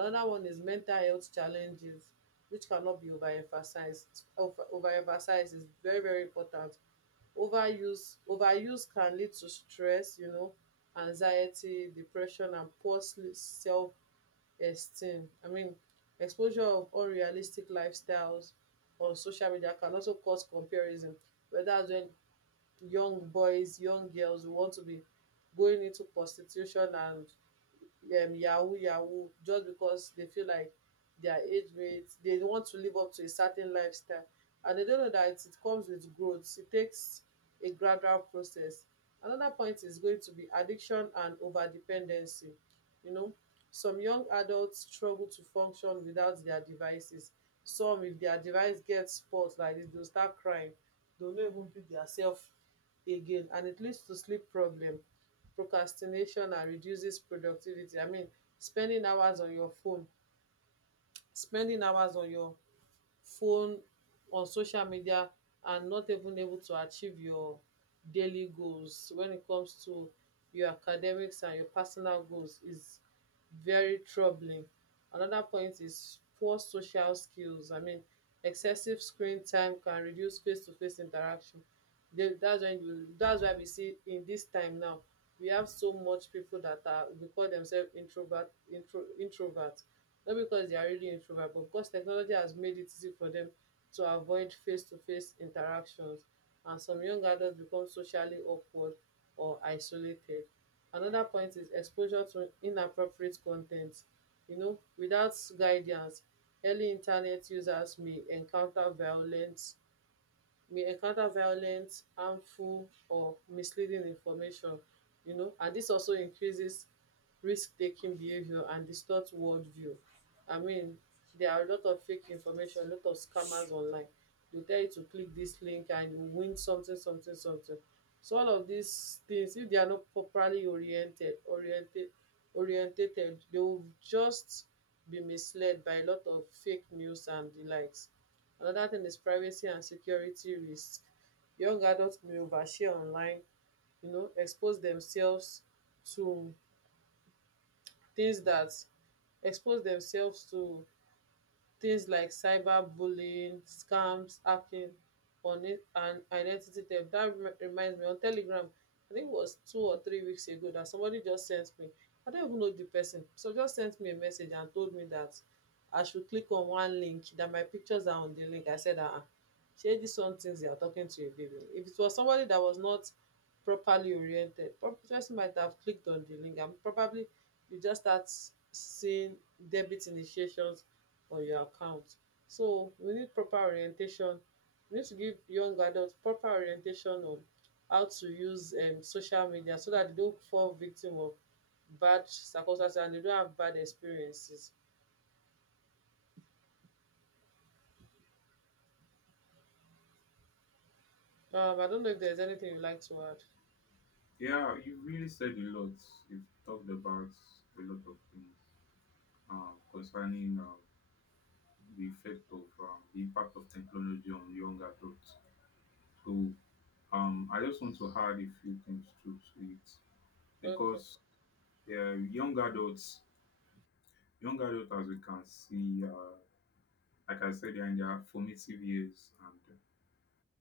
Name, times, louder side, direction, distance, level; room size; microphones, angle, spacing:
voice 1, 0.0-2.0 2.5-4.0 4.4-6.7 7.4-10.5 11.0-13.9 14.6-15.8 16.2-18.5 19.0-21.1 21.5-22.1 22.8-25.0 25.5-25.9 26.2-27.3 28.0-30.7 31.2-34.2 34.6-37.1 37.6-38.7 39.2-42.5 43.0-43.3 43.7-45.3 45.5-47.2 47.7-50.7 51.2-52.4 53.1-55.0 55.6-58.3 58.8-60.1 61.4-62.5 63.4-63.8 64.3-65.3 65.6-67.6 68.0-70.1 70.5-72.8 73.5-74.7 75.1-76.2 76.4-78.0 78.4-81.5 82.1-85.0 85.4-89.7 90.3-93.5 93.9-96.2 96.6-98.9 99.4-100.4 100.9-103.9 104.5-106.1 106.6-109.7 110.7-114.8 115.3-116.8 117.4-120.0 120.5-121.0 121.3-124.1 124.5-127.8 128.2-132.1 132.5-134.6 135.1-138.1 138.6-141.0 141.6-143.4 144.0-145.6 146.1-146.5 148.2-148.8 149.4-150.8 151.8-154.9 155.4-158.7 159.1-161.9 162.3-165.3 165.9-169.2 169.8-173.0 173.7-177.3 177.7-178.5 178.7-180.8 181.3-182.0 182.5-184.4 184.9-187.4 187.9-191.3 191.9-194.7 201.5-203.4 220.6-220.8, right 5 dB, 75° right, 0.6 m, -34 dB
sound 1, 117.4-124.8, right 3 dB, 30° right, 1.6 m, -56 dB
voice 2, 204.4-208.5 209.5-210.8 211.8-215.4 216.2-216.6 217.1-220.0 220.6-221.2 221.9-223.2 224.4-226.4 227.3-229.8, left 5 dB, 50° left, 0.4 m, -39 dB
5.1 x 4.4 x 2.3 m
head